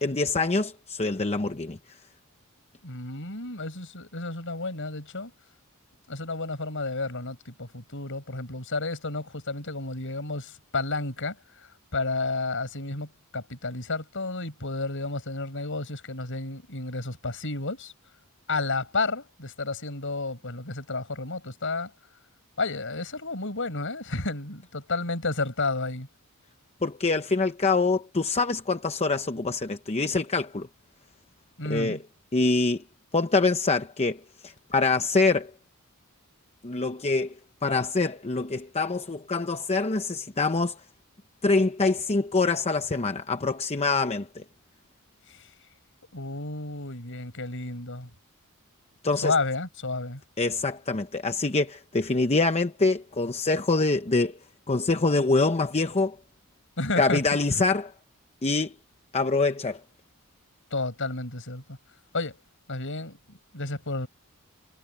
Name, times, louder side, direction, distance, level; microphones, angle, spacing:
voice 1, 0.0-1.8 26.8-30.7 31.7-32.0 32.3-32.8 33.1-34.2 34.4-35.5 36.6-37.3 37.6-40.8 41.4-44.4 49.0-49.3 50.4-54.4 54.7-56.2 57.0-57.9 58.4-58.7 59.1-59.8, left 3 dB, 30° left, 0.8 m, -25 dB
voice 2, 2.8-5.3 6.1-17.9 18.5-21.9 22.6-26.1 31.6-32.0 45.3-45.5 46.1-48.1 49.2-50.2 56.8-57.2 60.7-61.8 62.1-62.4 62.7-64.1, left 3 dB, 60° left, 7.8 m, -31 dB
head